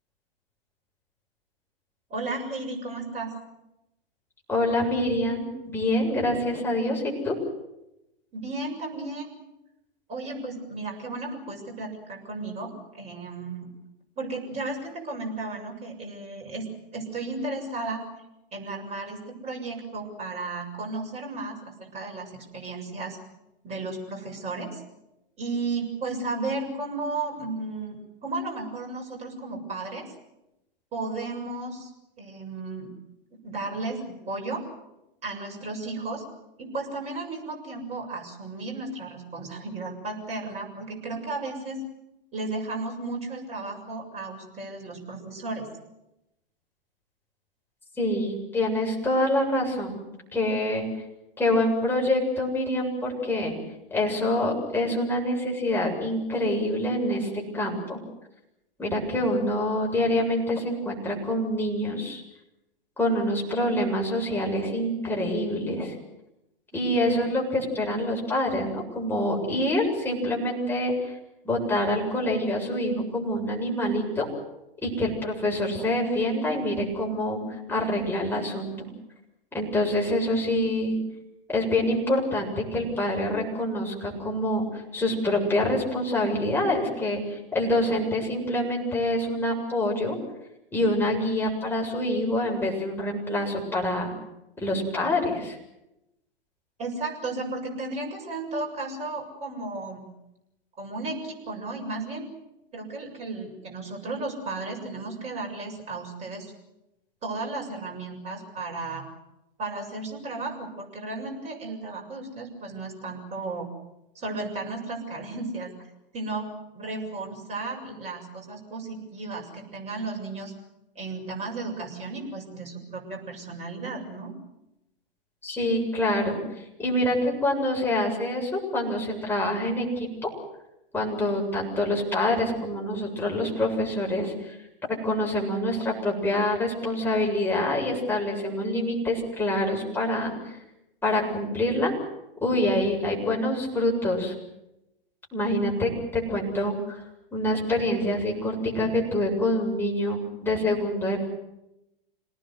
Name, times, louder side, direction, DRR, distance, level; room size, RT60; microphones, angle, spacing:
voice 1, 2.1-3.3 8.3-9.3 10.1-13.7 14.2-16.7 16.9-18.0 18.5-23.2 23.6-24.8 25.4-30.1 30.9-31.9 32.2-32.9 33.4-34.7 35.2-36.3 36.6-41.8 42.3-45.7 96.8-100.1 100.8-102.2 102.7-106.5 107.2-109.1 109.6-113.7 114.2-115.7 116.1-116.5 116.7-120.5 121.0-124.3, right 3 dB, 20° right, 1 dB, 7.3 m, -34 dB
voice 2, 4.5-7.4 48.0-50.0 50.3-50.8 51.4-53.5 53.9-58.0 58.8-62.2 63.0-65.9 66.7-71.1 71.4-74.3 74.8-78.7 79.5-81.0 81.5-90.2 90.7-94.1 94.6-95.6 125.4-126.4 126.8-130.3 130.9-134.6 135.0-140.5 141.0-141.9 142.4-144.3 145.3-147.0 147.3-151.2, left 1 dB, 5° left, -2 dB, 7.6 m, -26 dB
27.0 x 19.5 x 8.1 m, 0.89 s
figure-of-eight pair, 105°, 29 cm